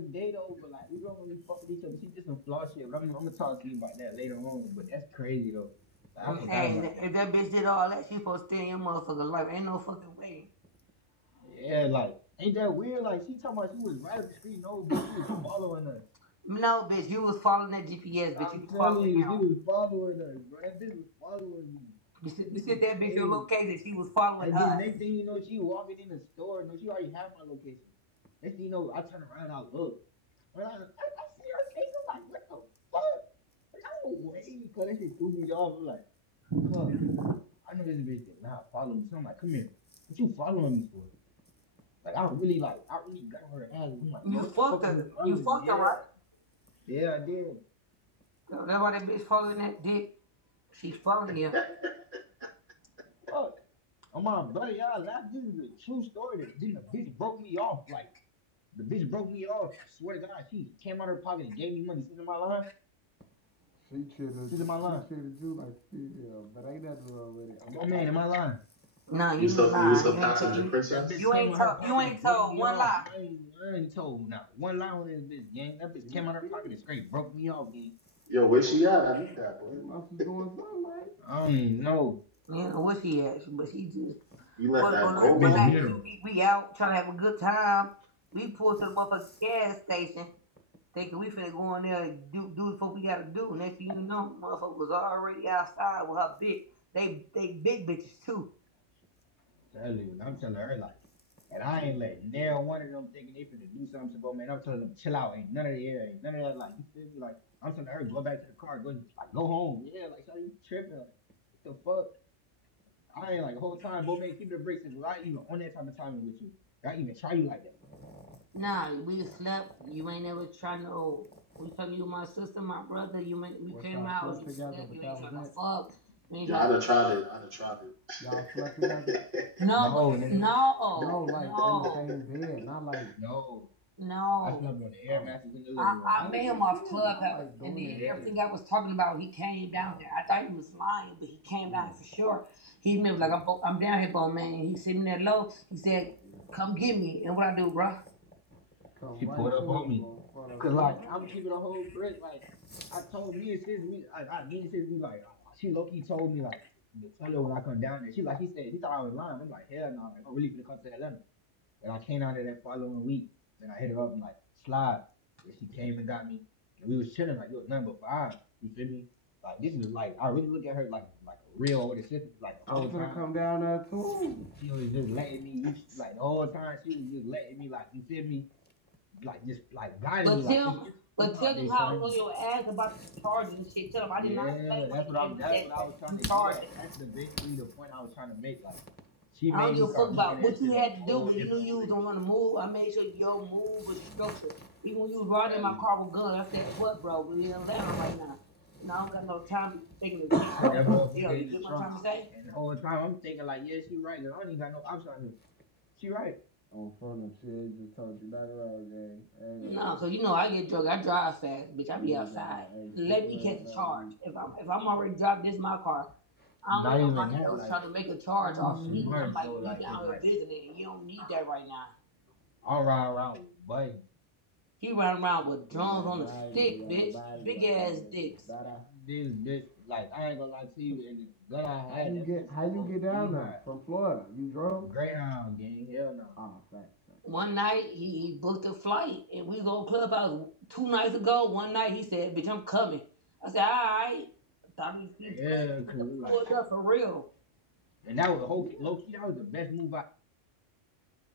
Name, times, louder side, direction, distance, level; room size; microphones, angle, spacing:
voice 1, 0.0-5.7 6.2-7.1 11.4-12.1 12.4-16.0 18.4-21.9 22.4-23.4 24.4-27.8 28.4-29.9 30.5-32.6 32.9-33.2 33.7-36.0 36.7-36.9 37.7-39.7 40.1-41.1 42.0-46.0 46.9-47.6 53.3-53.5 54.1-58.1 58.7-59.7 60.0-62.6 64.5-65.1 67.7-68.6 70.9-77.9 81.2-82.2 85.1-86.0 99.7-100.9 101.5-107.3 107.6-111.1 111.6-112.1 113.1-116.5 116.8-117.6 126.3-126.6 129.8-130.5 133.2-133.7 134.4-136.3 137.8-138.4 149.2-150.1 150.6-152.4 152.9-156.6 156.9-161.2 161.8-163.2 163.6-164.3 164.6-165.0 165.4-166.4 166.8-168.4 168.8-169.0 169.4-173.2 174.6-178.4 179.1-180.7 181.2-182.2 184.2-188.8 189.4-191.9 195.5-195.8 200.6-202.0 202.3-205.3 206.0-206.3 216.7-217.8 218.6-220.2 222.6-224.0 228.9-232.5 232.7-233.6 234.8-236.4 245.2-246.4 248.0-250.0, left 4 dB, 65° left, 1.2 m, -34 dB
voice 2, 6.2-10.5 16.4-19.3 22.2-24.8 36.5-37.3 44.2-44.9 45.3-46.0 48.5-50.0 50.7-51.5 69.1-70.7 71.2-73.0 82.5-84.1 84.8-85.7 86.0-88.0 88.3-90.3 90.9-96.6 96.9-98.4 118.5-121.3 121.6-125.8 126.3-126.6 129.6-130.0 130.3-132.1 134.0-134.7 135.8-146.1 146.5-148.0 180.2-180.9 181.2-182.9 183.2-184.8 185.2-186.5 189.5-194.5 194.8-198.3 198.8-199.7 200.0-200.3 200.9-202.2 209.6-212.7 212.9-216.0 216.6-221.9 224.8-228.3 237.2-243.0 243.4-244.3 244.8-245.4 246.2-247.3, right 1 dB, 20° right, 1.1 m, -30 dB
voice 3, 14.9-15.5 63.9-67.7 76.0-76.7 78.7-78.8 79.7-81.2 100.3-100.4 101.8-102.0 113.2-113.3 118.0-118.4 123.7-125.5 128.2-129.1 131.0-133.1 135.1-135.2 136.2-138.2 141.6-141.9 143.2-143.3 146.5-146.6 149.0-149.8 150.3-150.8 152.7-153.0 172.7-174.8 181.8-181.9 187.1-187.4 188.7-188.8 193.9-194.4 196.5-196.8 197.4-198.2 198.7-199.1 200.3-201.0 206.7-210.0 211.9-214.1 218.5-219.2 225.7-227.9 228.5-228.8 231.9-234.9 236.4-236.9 248.6-248.7, right 1 dB, 10° left, 1.7 m, -37 dB
voice 4, 51.5-52.5 69.4-71.1 78.3-79.9 80.2-80.3 84.6-85.8 126.5-129.7 132.1-132.2 132.9-133.1 221.2-221.4, left 1 dB, 45° right, 2.5 m, -27 dB
11.0 x 4.3 x 6.5 m
omnidirectional pair, 1.3 m